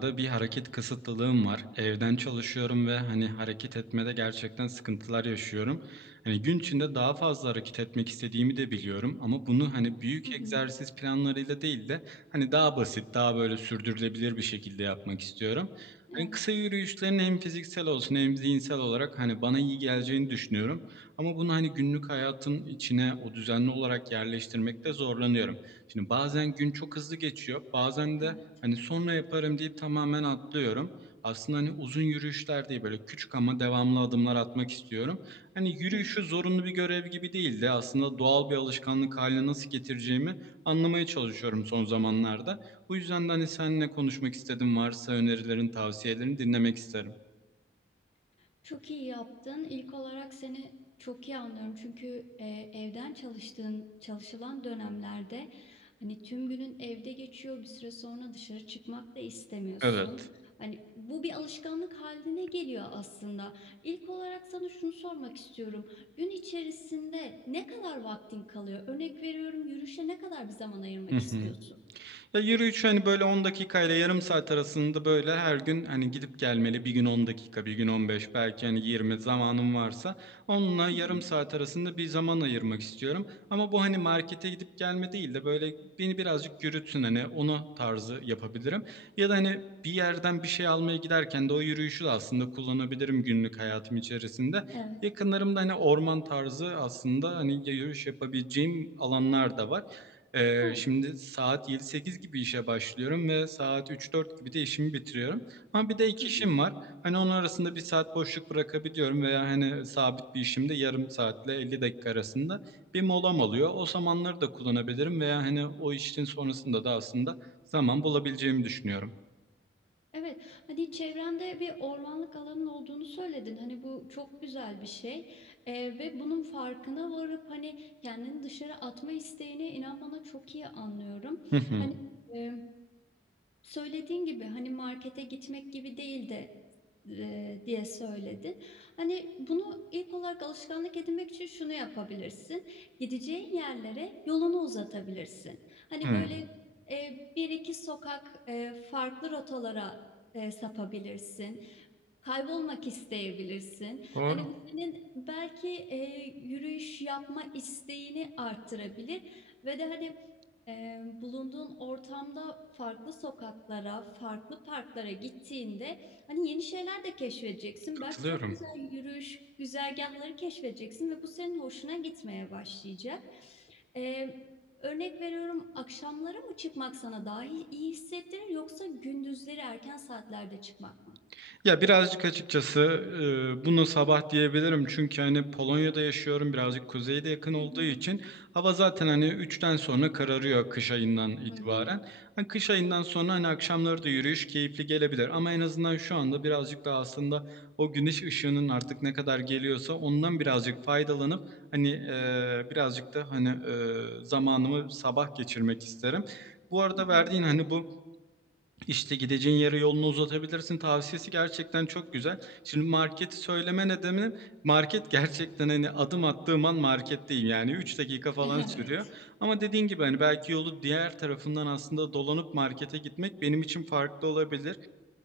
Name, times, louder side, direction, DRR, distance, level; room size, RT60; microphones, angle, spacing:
voice 1, 0.0-25.6 25.9-28.3 28.6-30.9 31.2-40.3 40.7-42.6 42.9-47.1 59.8-60.1 71.1-71.5 71.9-83.2 83.5-94.6 95.0-100.0 100.3-106.7 107.0-112.6 112.9-117.3 117.7-119.1 131.5-131.9 146.0-146.3 154.1-154.5 168.2-168.5 181.4-192.0 192.4-201.4 201.7-207.8 208.9-224.9, right 3 dB, 65° right, 13 dB, 1.0 m, -29 dB
voice 2, 10.2-10.6 16.1-16.4 28.2-28.4 35.9-36.2 48.6-50.7 51.0-60.2 60.6-71.8 80.9-81.2 94.7-95.0 100.6-100.8 106.2-106.6 120.1-131.5 131.8-131.9 132.3-132.6 133.6-136.5 137.0-146.4 146.9-150.0 150.3-151.9 152.2-160.2 160.7-174.3 174.8-181.2 187.5-188.1 191.5-191.9 206.9-207.3 218.4-219.1, left 2 dB, 35° left, 8 dB, 1.6 m, -39 dB
27.0 x 23.0 x 8.7 m, 1.2 s
head